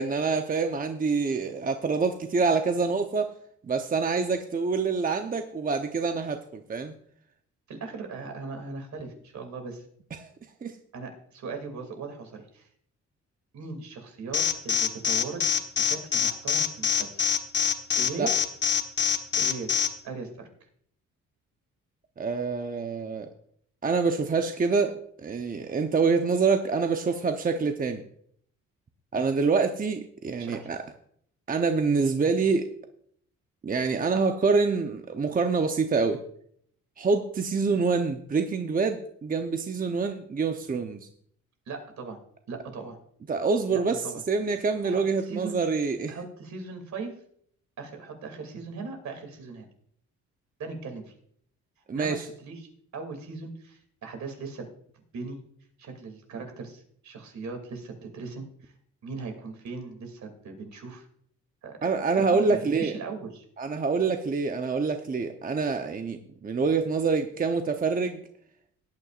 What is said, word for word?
ان انا فاهم عندي اعتراضات كتير على كذا نقطة، بس انا عايزك تقول اللي عندك وبعد كده انا هدخل فاهم. في الاخر ه- هن- هنختلف ان شاء الله، بس انا سؤالي واض- واضح وصريح. مين الشخصيات اللي تطورت بشكل محترم في المسلسل لا. غير غير اريا ستارك؟ آه انا بشوفهاش كده، يعني انت وجهة نظرك، انا بشوفها بشكل تاني. انا دلوقتي اشرح يعني لي. آه، انا بالنسبة لي، يعني انا هقارن مقارنة بسيطة قوي. حط سيزون واحد بريكنج باد جنب سيزون واحد جيم اوف ثرونز. لا طبعا، لا طبعا، اصبر لا بس طبعا. سيبني اكمل حط وجهة سيزون نظري. حط سيزون خمسة، اخر حط اخر سيزون هنا باخر سيزون هنا، ده نتكلم فيه. انما ما ماشي. تحطليش اول سيزون، احداث لسه بتتبني، شكل الكاركترز الشخصيات لسه بتترسم، مين هيكون فين لسه ب- بنشوف. انا انا ما هقول لك تجيبليش ليه. الاول. انا هقول لك ليه انا هقول لك ليه انا يعني من وجهة نظري كمتفرج،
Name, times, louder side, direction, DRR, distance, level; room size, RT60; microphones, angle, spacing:
voice 1, 0.0-3.3 3.6-6.9 10.2-10.3 10.6-10.8 18.2-18.3 22.2-23.3 23.8-28.0 29.1-30.8 31.5-32.6 33.6-36.2 37.0-41.1 43.3-44.0 44.3-46.2 51.9-52.2 61.8-63.0 63.6-68.2, right 4 dB, 30° right, 6 dB, 0.8 m, -26 dB
voice 2, 7.7-9.8 10.9-12.7 13.5-15.4 15.8-17.2 18.0-18.4 19.3-20.5 30.4-30.7 41.7-42.2 42.5-43.0 43.7-44.2 44.8-45.6 46.1-47.2 47.8-49.7 50.6-51.1 51.9-54.7 55.1-55.4 55.8-58.7 59.0-61.1 61.6-61.8 62.3-63.4, right 4 dB, 65° right, 4 dB, 2.7 m, -39 dB
Alarm, 14.3-19.9, left 7 dB, 40° left, 1.3 m, -24 dB
17.5 x 9.1 x 2.5 m, 0.64 s
cardioid pair, 90°, 30 cm